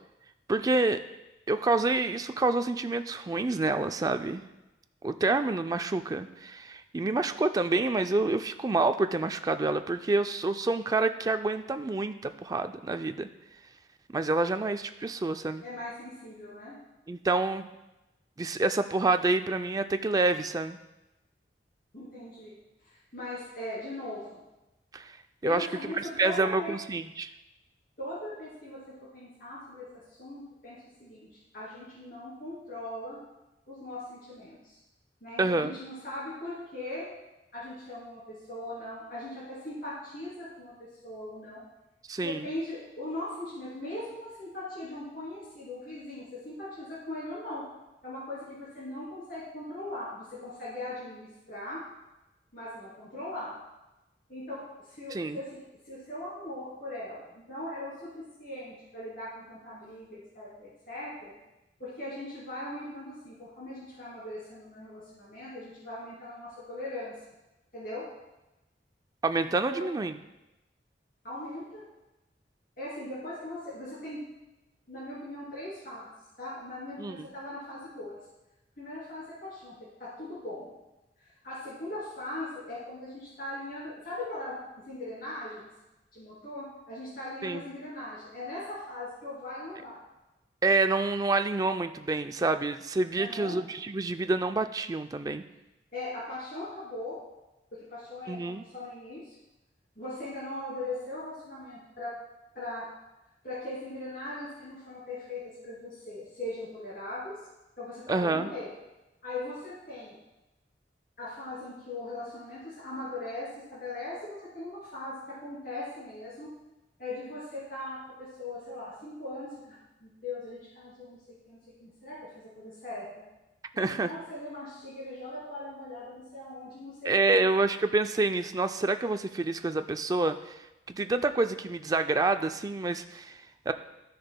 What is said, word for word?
Porque eu causei, isso causou sentimentos ruins nela, sabe? O término machuca. E me machucou também, mas eu, eu fico mal por ter machucado ela, porque eu sou, eu sou um cara que aguenta muita porrada na vida. Mas ela já não é esse tipo de pessoa, sabe? É mais sensível, né? Então, isso- essa porrada aí pra mim é até que leve, sabe? Entendi. Mas, é, de novo, Eu acho que o pensa que mais nisso pesa é o toda meu vez, consciente. toda vez que você for pensar sobre esse assunto, pense o seguinte: a gente não controla os nossos sentimentos, né? A gente Aham. não sabe por que a gente ama uma pessoa ou não, a gente até simpatiza com uma pessoa ou não. Sim. Depende, o nosso sentimento, mesmo uma simpatia de um conhecido, um vizinho, você simpatiza com ele ou não. É uma coisa que você não consegue controlar. Você consegue administrar, mas não controlar. Então, se, se, Sim. esse, se o seu amor por ela não era o suficiente para lidar com tanta briga, etc, etc, porque a gente vai aumentando sim, conforme a gente vai amadurecendo no relacionamento, a gente vai aumentando a nossa tolerância, entendeu? Aumentando ou diminuindo? Aumenta. É assim, depois que você, você tem, na minha opinião, três fases, tá? Na minha opinião, você Hum. estava na fase dois. Primeira fase é paixão, que tá tudo bom. A segunda fase é quando a gente está alinhando, sabe aquelas engrenagens de motor? A gente está alinhando as Sim. engrenagens. É nessa fase que eu vai ou não vai. É, não, não alinhou muito bem, sabe? Você via que os Uhum. objetivos de vida não batiam também. É, a paixão acabou, porque paixão é, é Uhum. só no início. Você ainda não amadureceu o relacionamento para que as engrenagens que não foram perfeitas para você sejam toleradas. Então você está ali no Aham. meio. Aí você tem a fase em que o relacionamento amadurece, estabelece, e você tem uma fase que acontece mesmo, é de você estar tá com a pessoa, sei lá, cinco anos, você tá, meu Deus, a gente casou, não sei o que, não sei o que, será que eu fiz a coisa certa? Daqui a pouco você lê, mastiga, ele joga a toalha molhada, não sei aonde, não sei o É, que. eu acho que eu pensei nisso. Nossa, será que eu vou ser feliz com essa pessoa? Porque tem tanta coisa que me desagrada, assim, mas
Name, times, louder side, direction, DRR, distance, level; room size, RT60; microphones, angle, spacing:
voice 1, 0.5-1.0 1.5-4.4 5.0-13.3 14.1-15.6 17.1-17.7 18.4-20.8 24.9-25.2 25.4-25.7 26.0-27.3 35.4-35.8 42.1-42.5 55.1-55.4 69.2-70.2 77.0-77.3 87.4-87.6 90.6-95.4 98.3-98.6 108.1-108.5 123.8-124.1 127.1-133.7, right 3 dB, 20° right, 9 dB, 0.3 m, -28 dB
voice 2, 15.6-16.8 21.9-22.6 22.8-24.4 25.4-26.7 28.0-28.8 29.1-29.9 30.2-31.3 31.5-33.2 33.7-34.8 35.2-37.1 37.5-40.7 41.0-41.6 42.2-47.6 48.0-51.8 52.5-53.5 54.3-55.6 55.8-61.4 61.8-67.1 67.7-68.0 69.7-69.8 71.2-71.8 72.8-74.2 74.9-76.1 76.4-78.1 78.8-80.7 81.4-84.6 84.9-85.7 86.1-90.0 93.1-93.6 95.9-97.2 97.7-99.3 100.0-102.1 102.5-102.9 103.4-107.3 107.8-108.7 109.2-110.2 111.2-116.5 117.0-119.8 120.0-121.2 121.4-123.1 123.9-127.4, left 1 dB, 55° left, -9 dB, 2.8 m, -39 dB
14.0 x 6.5 x 2.2 m, 0.99 s
head